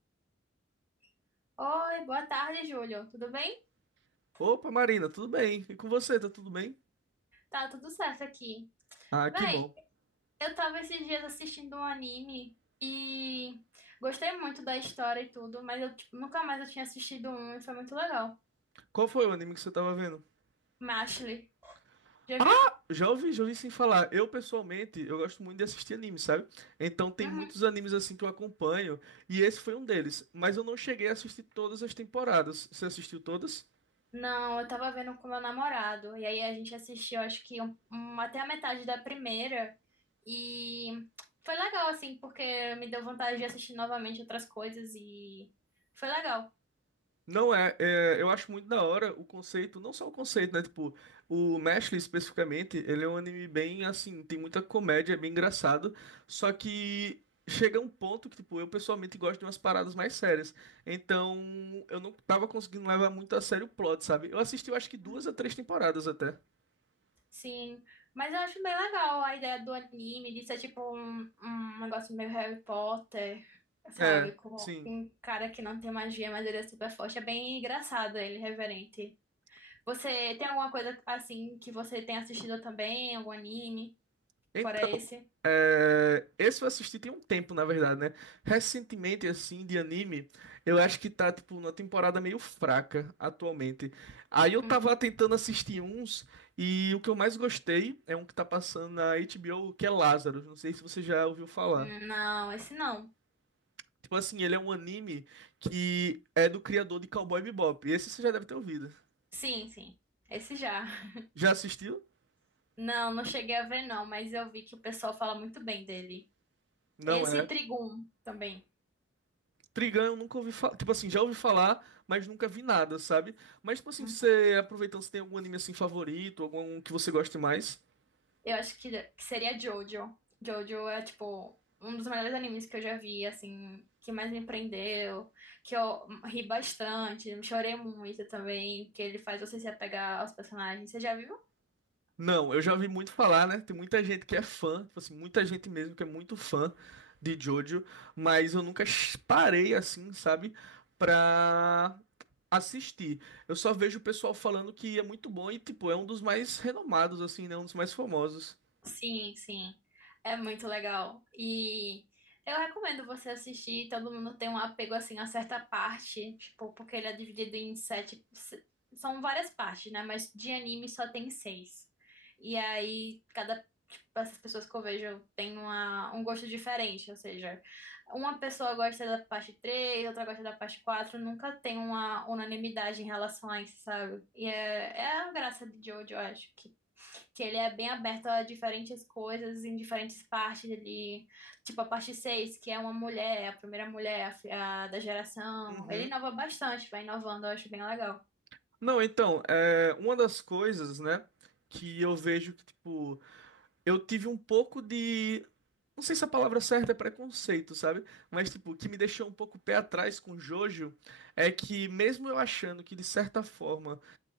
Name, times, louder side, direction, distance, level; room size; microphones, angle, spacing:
voice 1, 1.6-3.6 7.5-8.6 9.0-9.6 10.4-12.5 12.8-18.3 20.8-21.8 22.3-22.6 27.2-27.5 34.1-39.7 40.3-41.0 41.4-45.5 46.0-46.4 65.0-65.2 67.3-73.6 73.8-79.1 79.5-83.9 84.6-85.2 94.6-94.8 101.8-103.1 109.3-109.9 110.3-111.2 112.8-116.2 117.0-118.6 124.0-124.1 128.4-130.1 130.4-131.5 131.8-141.4 158.8-168.6 169.0-171.7 172.1-173.6 173.9-186.5 187.0-198.2, equal, 10° right, 1.3 m, -37 dB
voice 2, 4.4-6.7 9.1-9.7 18.9-20.2 22.4-33.6 47.3-57.1 57.5-58.2 58.5-66.3 74.0-74.3 74.6-74.9 84.5-84.7 85.4-101.9 104.1-108.9 111.4-112.0 117.0-117.5 119.8-127.8 142.2-152.0 152.5-158.5 195.7-196.1 198.8-201.2 201.7-202.5 202.9-203.5 203.9-205.4 206.0-214.2, right 5 dB, 65° right, 0.5 m, -31 dB
8.0 x 3.8 x 4.0 m
head